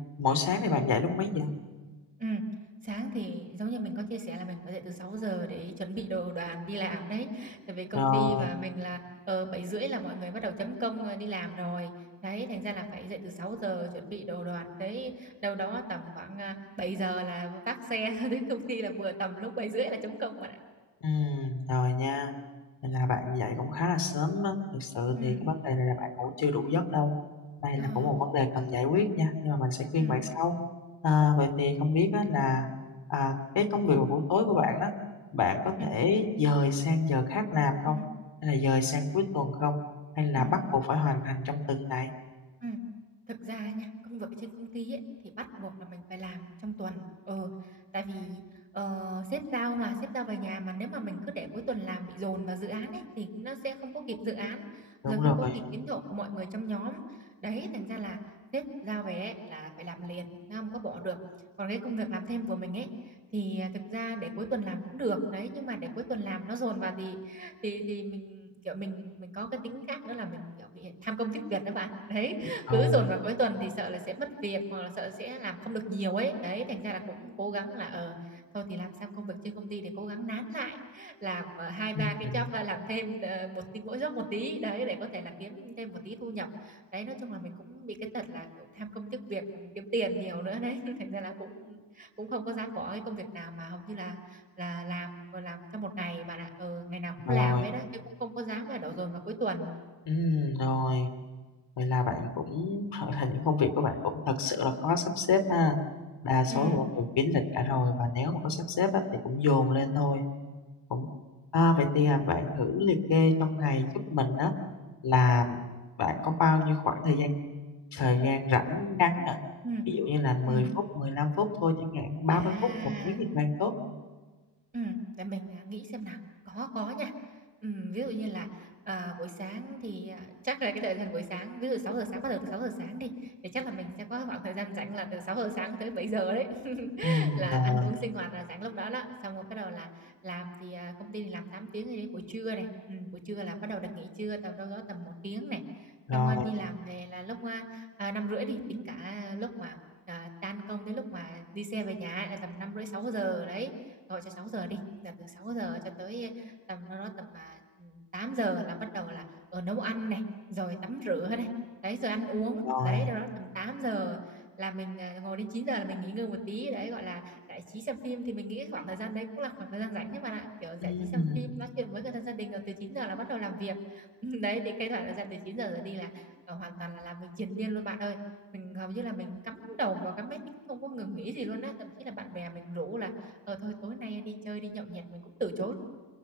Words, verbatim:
Mỗi sáng thì bạn dậy lúc mấy giờ? Ừm, sáng thì giống như mình có chia sẻ là mình phải dậy từ sáu giờ để chuẩn bị đồ đoàn đi làm đấy. Tại vì công ty Rồi. và mình là, ờ, bảy rưỡi là mọi người bắt đầu chấm công, ơ, đi làm rồi. Đấy, thành ra là phải dậy từ sáu giờ chuẩn bị đồ đoàn, tới đâu đó tầm khoảng, à, bảy giờ là vác xe đến công ty là vừa tầm lúc bảy rưỡi là chấm công bạn ạ. Ừm, rồi nha. Vậy là bạn dậy cũng khá là sớm á. Thực sự thì cái vấn Ừm. đề này là bạn ngủ chưa đủ giấc đâu. Đây là cũng một Ờ. vấn đề cần giải quyết nha, nhưng mà mình sẽ khuyên bạn Ừm. sau. Ờ, vậy thì không biết á là, à, cái công việc vào buổi tối của bạn á, bạn có Ừm. thể dời sang giờ khác làm không? Hay là dời sang cuối tuần không? Hay là bắt Ừm. buộc phải hoàn thành trong từng ngày? Ừm, thực ra á nha, công việc ở trên công ty ấy, thì bắt buộc là mình phải làm trong tuần. Ừ, tại vì, ờ, sếp giao mà, sếp giao về nhà mà nếu mà mình cứ để cuối tuần làm bị dồn vào dự án ấy, thì nó sẽ không có kịp dự án, rồi Đúng không có rồi. kịp tiến độ của mọi người trong nhóm. Đấy, thành ra là sếp giao về ấy là phải làm liền, nó không có bỏ được. Còn cái công việc làm thêm của mình ấy, thì, à, thực ra để cuối tuần làm cũng được, đấy, nhưng mà để cuối tuần làm nó dồn vào thì thì thì mình, kiểu, mình mình có cái tính khác nữa là mình, kiểu, bị tham công tiếc việc đó bạn. Đấy, cứ dồn vào cuối tuần thì sợ là sẽ mất việc hoặc là sợ sẽ làm không được nhiều ấy. Đấy, thành ra là cũng cố gắng là, ờ, thôi thì làm xong công việc trên công ty thì cố gắng nán lại, làm, ờ, hai ba cái job, ơ, làm thêm, ờ, một tí mỗi job một tí, đấy, để có thể là kiếm thêm một tí thu nhập. Đấy, nói chung là mình cũng bị cái tật là, kiểu, tham công tiếc việc, ừm, kiếm tiền nhiều nữa đấy, thành ra là cũng cũng không có dám bỏ cái công việc nào mà hầu như là là làm, gọi làm trong một ngày bạn ạ. Ừ, ngày nào cũng làm Rồi. hết á, chứ cũng không có dám là đổ dồn vào cuối tuần. Ừm, rồi. Vậy là bạn cũng hỏi là những công việc của bạn cũng thật sự là khó sắp xếp ha. Đa số là Ừm. cũng đều kín lịch cả rồi và nếu mà có sắp xếp á thì cũng dồn lên thôi. Cũng a, vậy thì, à, bạn thử liệt kê trong ngày giúp mình á là bạn có bao nhiêu khoảng thời gian thời gian rảnh ngắn nè, Ừm, ví dụ như là mười ừm. phút, mười lăm phút thôi chẳng hạn, ba mươi phút, một tiếng À! thì càng tốt. Ừm, để mình, à, nghĩ xem nào. Có, có nha. Ừm, ví dụ như là, ờ, buổi sáng thì, à, chắc là cái thời gian buổi sáng, ví dụ sáu giờ sáng bắt đầu từ sáu giờ sáng đi, thì chắc là mình sẽ có khoảng thời gian rảnh là từ sáu giờ sáng tới bảy giờ đấy, Ừm, là ăn rồi. uống sinh hoạt là rảnh lúc đó đó. Xong rồi bắt đầu là làm thì, à, công ty thì làm tám tiếng thì đến buổi trưa này, ừm, buổi trưa là bắt đầu được nghỉ trưa tầm đâu đó tầm một tiếng này. Xong, a, Rồi. đi làm về là lúc, a, à, năm rưỡi đi, tính cả lúc mà, à, tan công tới lúc mà đi xe về nhà ấy là tầm năm rưỡi sáu giờ đấy, gọi cho sáu giờ đi, là từ sáu giờ cho tới tầm đâu đó tầm, à, ừm, tám giờ là bắt đầu là, ờ, nấu ăn này, rồi tắm rửa này, đấy, rồi ăn uống. Rồi. Đấy, đâu đó tầm tám giờ là mình, à, ngồi đến chín giờ là mình nghỉ ngơi một tí, đấy, gọi là, giải trí xem phim. Thì mình nghĩ cái khoảng thời gian đấy cũng là khoảng thời gian rảnh đấy bạn ạ, kiểu, giải trí xem Ừm. phim, nói chuyện với người thân gia đình, rồi từ chín giờ là bắt đầu làm việc. Ừm, đấy, thì cái khoảng thời gian từ chín giờ trở đi là, ờ, hoàn toàn là làm việc triền miên luôn bạn ơi. Mình hầu như là mình cắm đầu vào cái máy tính không có ngừng nghỉ gì luôn á, thậm chí là bạn bè mình rủ là "Ờ, thôi tối nay đi chơi, đi nhậu nhẹt" mình cũng từ chối luôn.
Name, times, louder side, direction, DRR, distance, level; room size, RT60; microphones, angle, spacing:
voice 1, 0.2-1.5 7.9-8.5 21.0-22.3 22.8-27.1 27.6-30.5 31.0-32.7 33.1-34.9 35.3-38.0 38.4-39.8 40.2-42.1 55.0-55.6 72.7-73.0 81.9-82.4 97.3-97.6 100.1-101.1 101.8-105.8 106.2-110.2 110.9-111.1 111.5-114.5 115.0-115.6 116.0-117.4 117.9-119.4 119.9-123.7 137.0-137.9 146.1-146.5 162.6-163.1 170.8-171.5, left 4 dB, 65° left, 11 dB, 3.2 m, -27 dB
voice 2, 2.8-9.0 9.3-20.6 25.1-25.4 27.8-28.1 30.0-30.2 35.8-36.0 37.9-38.1 40.4-40.5 42.6-42.8 43.3-45.0 45.4-48.4 48.7-58.2 58.5-61.2 61.6-99.7 106.5-106.9 119.6-119.9 120.5-120.7 122.3-123.2 124.7-126.2 126.5-127.1 127.6-149.8 150.1-153.7 154.1-159.2 159.5-160.2 160.5-161.5 161.8-178.2 178.5-185.7, right 2 dB, 20° right, 2 dB, 5.2 m, -36 dB
29.0 x 28.0 x 7.0 m, 1.3 s
cardioid pair, 105°, 44 cm